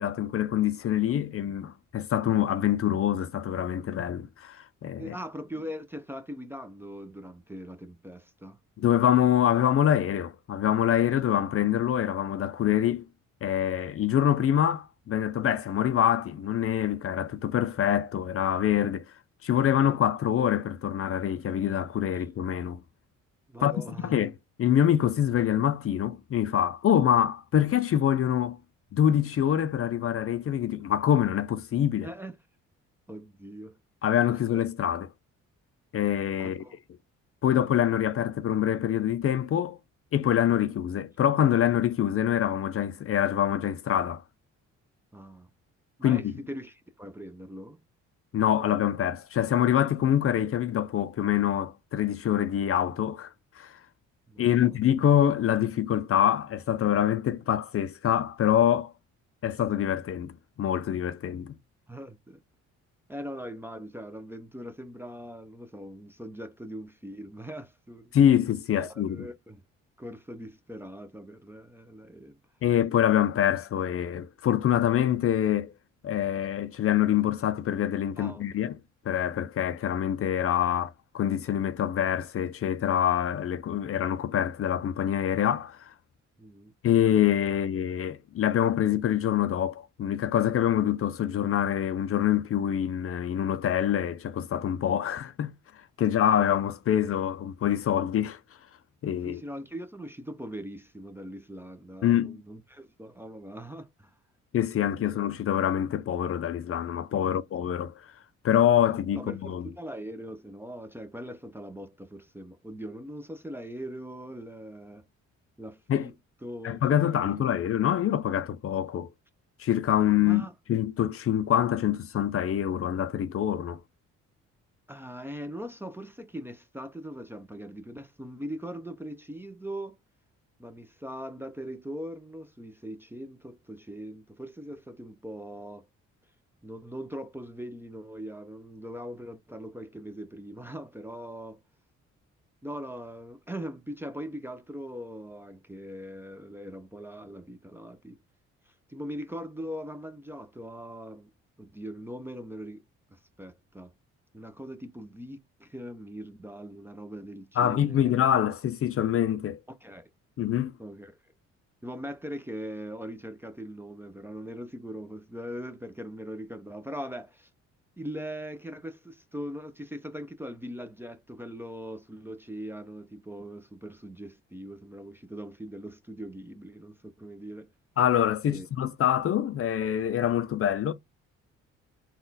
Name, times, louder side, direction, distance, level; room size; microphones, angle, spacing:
voice 1, 0.0-5.1 8.8-13.1 13.4-19.1 19.4-22.8 23.6-28.6 28.9-32.1 34.0-35.1 35.9-36.6 37.4-39.8 40.1-44.2 46.0-46.3 48.3-53.8 54.4-58.9 59.4-61.6 68.1-69.3 72.6-75.7 76.0-78.8 79.1-85.9 86.8-95.5 96.0-98.4 99.0-99.4 102.0-102.4 104.5-108.1 108.4-109.7 115.9-116.1 116.6-119.1 119.6-120.4 120.7-123.8 157.6-159.6 160.4-160.7 178.0-180.9, left 10 dB, 50° left, 0.5 m, -25 dB
voice 2, 5.0-8.6 22.1-22.2 23.5-24.2 32.0-32.4 33.1-33.8 36.3-36.8 45.1-45.5 46.0-47.8 54.3-54.8 61.9-62.4 63.1-68.1 68.8-69.6 70.0-72.4 78.2-78.4 86.4-86.7 96.1-96.2 99.2-104.2 104.8-105.1 107.2-107.3 109.1-115.0 115.6-116.1 116.4-117.4 120.2-120.5 124.9-130.0 130.6-135.9 136.6-141.6 142.6-148.2 148.7-151.3 151.6-152.8 153.1-153.9 154.3-158.2 159.7-160.1 160.8-161.2 161.8-167.5 168.0-177.7 178.5-178.7, equal, 10° right, 0.5 m, -41 dB
4.0 x 2.3 x 4.0 m
cardioid pair, 90°, 30 cm